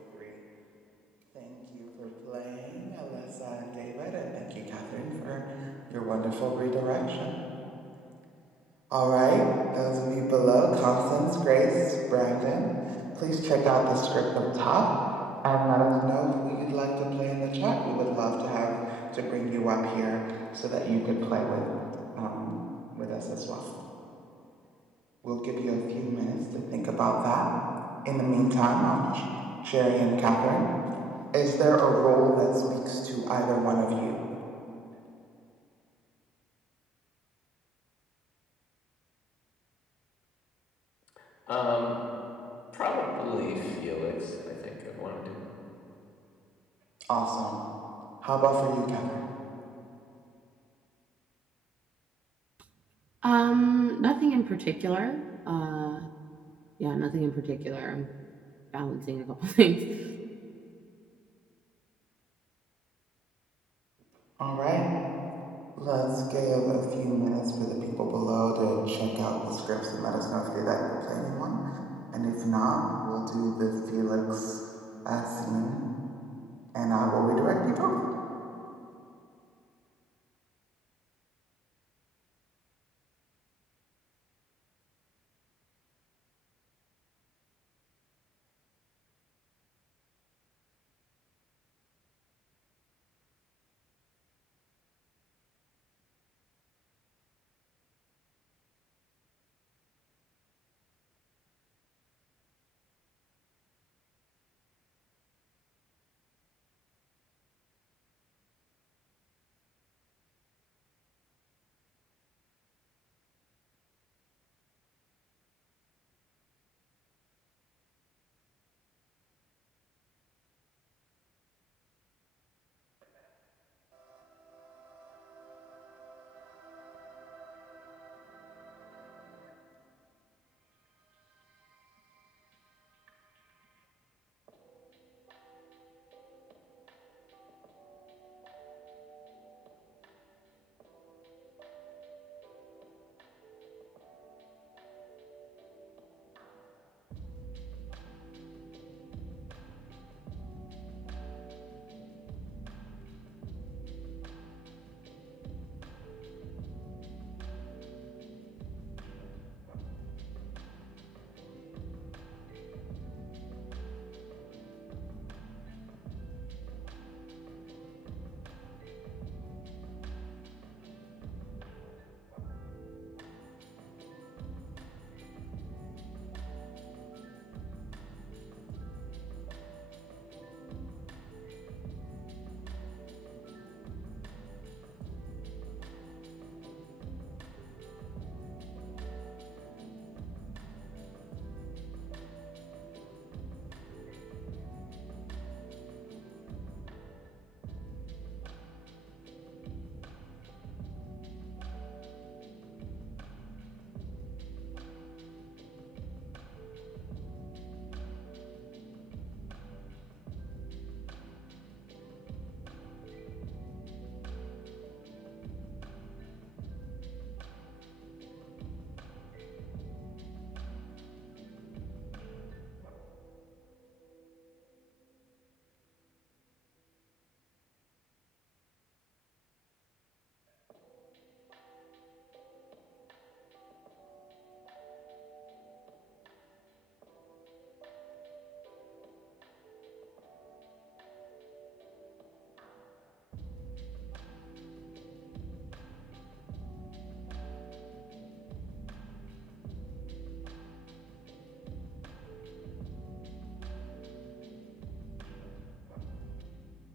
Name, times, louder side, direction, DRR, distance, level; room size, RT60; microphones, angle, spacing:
voice 1, 1.4-5.4 5.9-7.4 8.9-9.5 9.7-12.7 13.2-14.9 15.4-21.7 22.2-22.6 22.9-23.6 25.2-27.5 28.1-29.2 29.6-30.7 31.3-34.2 47.1-47.6 48.2-49.2 64.4-64.9 65.8-71.7 72.1-74.6 75.1-75.8 76.7-77.9 126.6-127.5 128.0-128.2 138.5-139.3 141.7-142.4 144.8-145.1 147.3-148.3 148.7-149.2 149.9-150.0 150.4-152.2 153.7-154.5 155.1-155.3 156.0-156.5 156.7-158.6 158.9-159.4 159.7-160.9 161.4-161.7 162.5-162.8 163.1-165.0 165.2-165.6 166.3-168.0 168.8-169.1 169.4-170.1 170.8-171.6 172.6-174.4 175.2-175.3 175.7-177.4 178.3-178.4 178.8-180.7 181.3-181.7 182.0-184.6 185.1-187.3 187.6-190.4 190.7-193.4 193.9-194.4 194.7-196.4 197.8-198.5 199.3-199.5 201.0-202.7 204.2-205.3 205.7-205.8 206.6-207.0 207.3-208.8 209.7-209.8 210.5-211.0 211.5-211.6 211.9-212.2 213.1-213.3 213.6-215.5 216.8-217.4 219.3-219.6 219.9-220.5 221.4-221.7 222.2-222.5 234.7-235.5 237.9-238.5 241.1-241.5 243.5-244.5 245.0-245.4 246.1-246.2 246.6-248.5 249.2-249.3 249.9-250.5 251.4-251.6 252.3-252.7 253.0-254.9 255.1-255.6 256.1-256.4, right 3 dB, 75° right, 2 dB, 1.8 m, -31 dB
voice 2, 41.5-42.0 42.7-45.4, left 3 dB, 70° left, 0 dB, 2.1 m, -32 dB
voice 3, 53.2-56.1 56.8-58.1 58.7-59.8, right 6 dB, 45° right, 14 dB, 0.5 m, -27 dB
20.0 x 15.5 x 2.3 m, 2.7 s
supercardioid pair, 65°, 3 cm